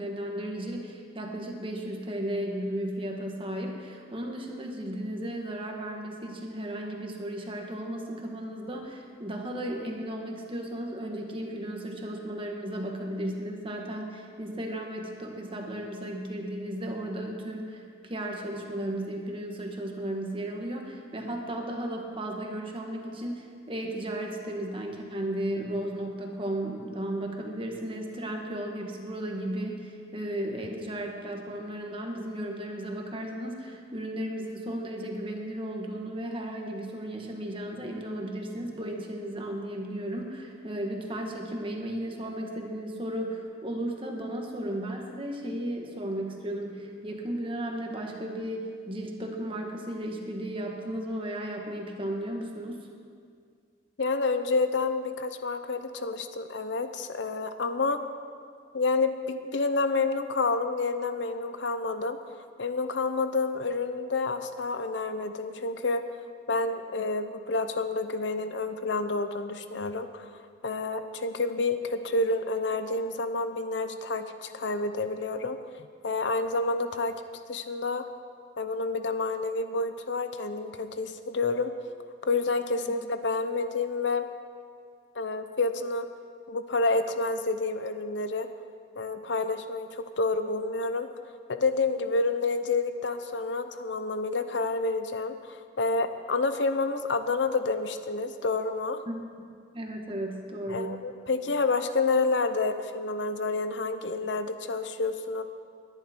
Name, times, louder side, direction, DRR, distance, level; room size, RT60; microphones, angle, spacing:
voice 1, 0.0-52.9 82.9-83.0 99.1-99.2 99.7-101.0, right 1 dB, 30° right, 2 dB, 1.6 m, -35 dB
voice 2, 54.0-58.0 58.7-62.2 62.6-66.0 66.5-70.3 70.6-75.6 76.0-77.1 77.5-78.1 78.6-81.7 82.3-84.3 85.2-86.0 86.5-88.5 89.0-91.1 91.5-99.0 100.7-105.4, left 3 dB, 70° left, 9 dB, 0.7 m, -29 dB
20.5 x 10.5 x 4.5 m, 2.1 s
head